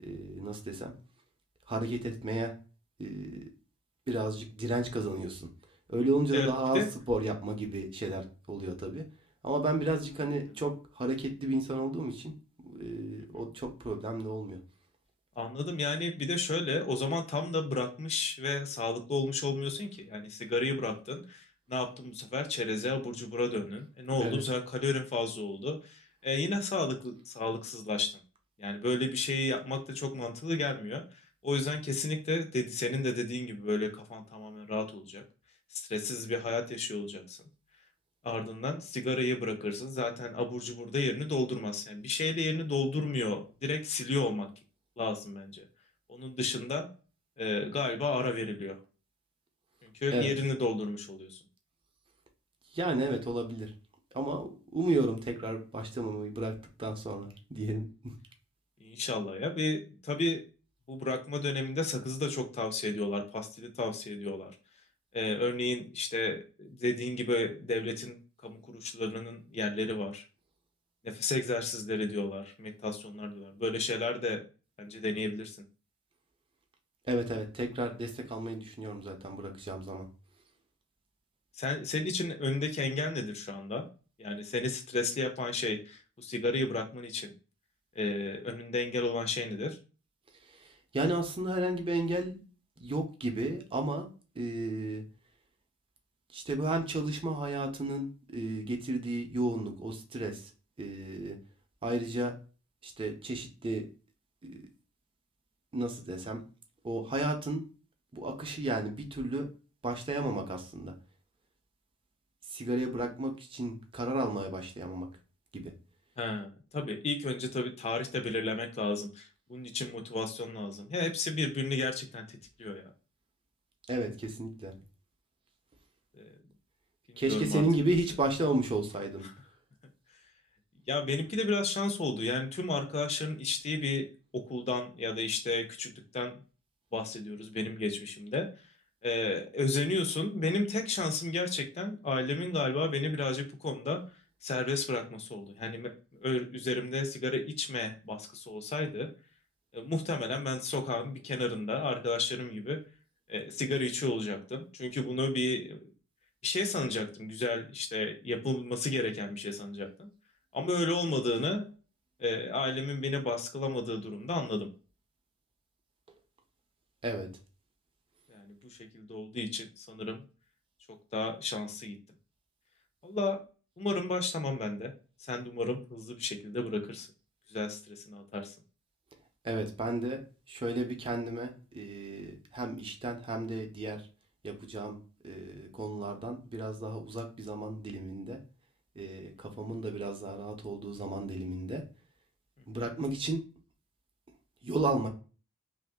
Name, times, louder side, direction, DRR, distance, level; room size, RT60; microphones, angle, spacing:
voice 1, 0.0-0.9 1.7-2.5 3.0-3.4 4.1-5.5 5.9-9.0 9.4-12.3 12.6-14.6 24.2-24.4 50.1-50.4 52.7-53.7 54.1-58.1 77.1-80.1 90.5-92.4 92.8-94.1 94.4-95.0 96.3-100.5 100.8-101.4 101.8-102.3 102.8-103.9 104.4-104.7 105.7-106.4 106.8-107.6 108.1-109.5 109.8-110.9 112.5-115.1 115.5-115.7 123.9-124.7 127.2-129.2 167.0-167.3 179.4-180.2 180.5-184.0 184.4-185.0 185.2-188.4 189.0-191.8 192.7-193.4 194.6-195.1, right 2 dB, 25° right, 4 dB, 0.5 m, -33 dB
voice 2, 15.4-28.2 28.6-31.0 31.4-35.2 35.7-37.4 38.2-44.5 45.0-45.6 46.1-46.9 47.4-48.8 49.8-51.4 58.8-60.4 60.9-64.5 65.1-68.2 68.4-70.2 71.0-74.4 74.8-75.6 81.6-83.9 84.2-87.3 88.0-89.8 116.2-122.9 126.2-126.3 127.1-127.6 130.9-134.1 134.3-136.3 136.9-138.5 139.0-144.0 144.4-145.9 146.2-149.1 149.7-152.8 153.3-155.8 156.4-160.1 160.5-161.7 162.2-164.7 168.3-170.2 171.1-172.0 173.0-173.4 173.8-174.9 175.2-177.1 177.5-178.5, left 2 dB, 30° left, 5 dB, 0.4 m, -33 dB
3.0 x 2.6 x 3.4 m, 0.35 s
head